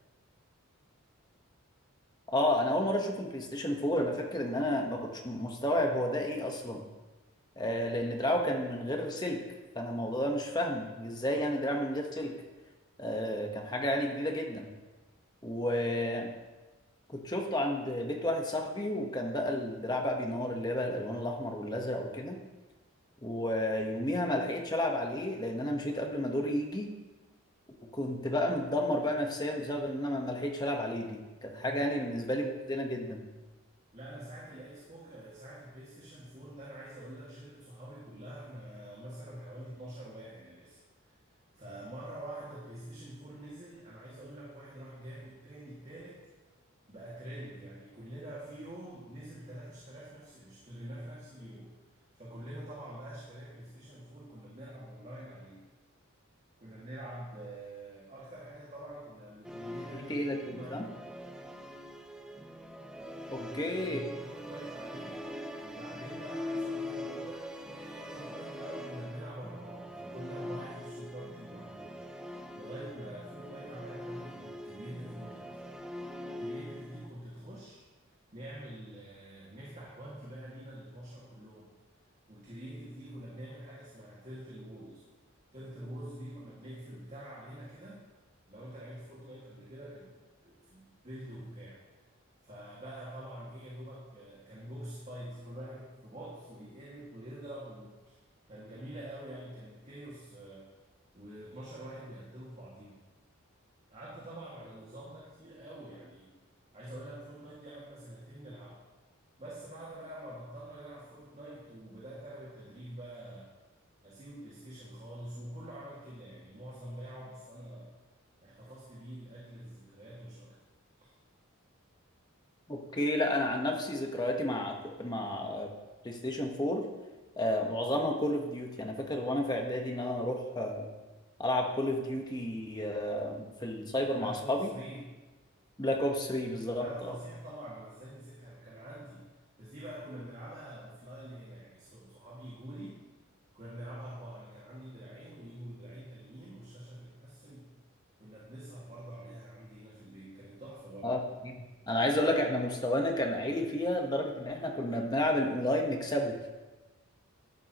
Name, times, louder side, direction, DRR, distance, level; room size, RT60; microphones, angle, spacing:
voice 1, 2.3-6.8 7.6-9.4 9.7-12.3 13.0-14.7 15.4-16.3 17.1-22.4 23.2-26.9 27.9-33.2 59.9-60.8 63.3-64.0 122.7-125.7 126.0-126.8 127.4-130.9 131.4-134.7 135.8-137.1 151.0-151.5 151.9-156.5, left 1 dB, 20° left, 1 dB, 1.2 m, -31 dB
voice 2, 31.5-31.8 33.9-40.8 41.6-46.2 46.9-51.7 52.1-55.6 56.6-60.9 63.3-65.2 65.6-75.4 76.4-77.8 78.3-81.7 82.3-85.0 85.5-88.0 88.5-90.2 90.4-91.8 92.4-98.2 98.5-100.7 101.1-103.0 103.9-106.3 106.7-108.8 109.4-113.5 114.0-117.9 118.4-120.6 121.0-121.1 133.8-135.1 136.8-139.3 139.6-143.0 143.5-147.7 148.2-151.2, right 1 dB, 30° right, -6 dB, 2.1 m, -46 dB
Musical instrument, 59.4-77.1, left 1 dB, 5° right, 0.5 m, -43 dB
13.5 x 12.0 x 3.1 m, 1.2 s
head